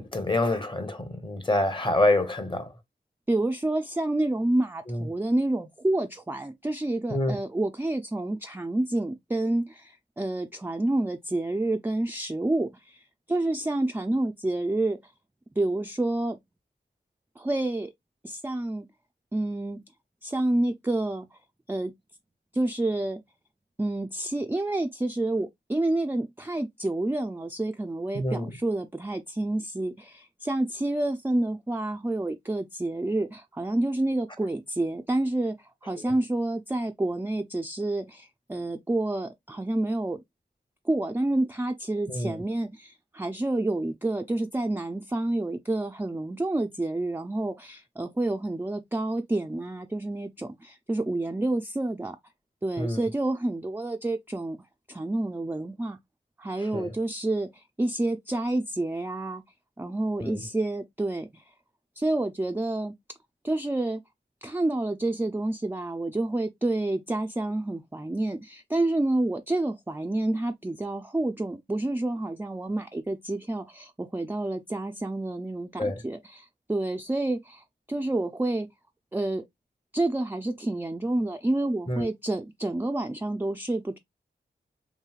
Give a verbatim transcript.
怎么样的传统，你在海外有看到？比如说像那种码嗯。头的那种货船，这是一个嗯。呃，我可以从场景跟，呃，传统的节日跟食物就是像传统节日，比如说会像嗯，像那个，呃，就是嗯，七因为其实我因为那个太久远了，所以可能我也表嗯。述得不太清晰。像七月份的话会有一个节日，好像就是那个鬼节，但是好像是。说在国内只是，呃，过好像没有过，但是它其实前嗯。面还是有一个就是在南方有一个很隆重的节日，然后，呃，会有很多的糕点呐，就是那种就是五颜六色的。对，所以嗯。就有很多的这种传统的文化，还有是。就是一些斋节呀，然后一嗯。些对，所以我觉得就是看到了这些东西吧，我就会对家乡很怀念。但是呢，我这个怀念它比较厚重，不是说好像我买一个机票，我回到了家乡的那种感对。觉。对，所以就是我会呃，这个还是挺严重的，因为我嗯。会整整个晚上都睡不着。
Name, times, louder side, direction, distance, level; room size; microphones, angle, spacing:
voice 1, 0.0-2.7 4.9-5.1 7.1-7.4 28.1-28.5 36.0-36.1 42.1-42.4 52.8-53.1 56.7-56.9 60.2-60.4 75.8-76.0 81.9-82.1, left 1 dB, 25° left, 0.8 m, -27 dB
voice 2, 3.3-15.1 15.6-16.4 17.4-17.9 18.2-18.9 19.3-19.8 20.2-21.4 21.7-21.9 22.5-23.2 23.8-40.2 40.8-52.2 52.6-54.6 54.9-56.0 56.4-59.4 59.8-61.4 62.0-62.9 63.4-64.0 64.4-78.7 79.1-79.4 79.9-84.0, right 2 dB, 10° right, 0.4 m, -29 dB
3.0 x 2.7 x 2.3 m
cardioid pair, 45°, 20 cm